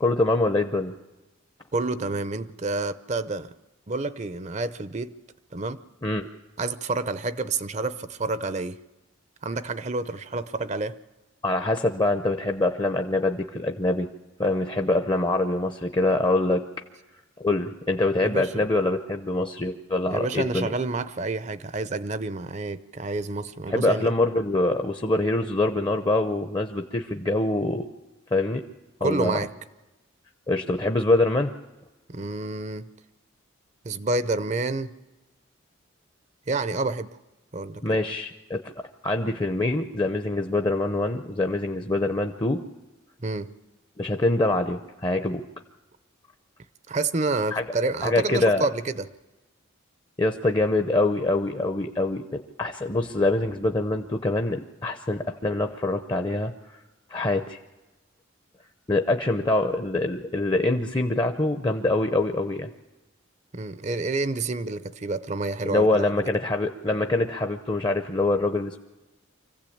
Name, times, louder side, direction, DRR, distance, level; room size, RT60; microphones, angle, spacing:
voice 1, 0.0-0.9 6.0-6.3 11.4-14.1 14.4-16.6 17.4-20.7 23.7-27.8 28.3-28.6 29.0-29.4 30.5-31.5 37.8-38.6 39.0-42.6 44.0-45.4 47.5-47.6 48.0-48.6 50.2-56.5 57.1-57.6 58.9-62.7 65.7-68.8, left 2 dB, 20° left, 7 dB, 0.7 m, -24 dB
voice 2, 1.7-3.5 3.9-5.1 5.5-5.8 6.6-8.8 9.4-11.0 18.2-18.5 20.1-24.1 29.0-29.5 32.1-32.9 33.8-34.9 36.5-37.2 37.5-38.0 43.2-43.5 46.9-49.1 63.5-66.3, right 3 dB, 35° right, 15 dB, 0.6 m, -29 dB
25.0 x 15.5 x 8.6 m, 1.1 s
head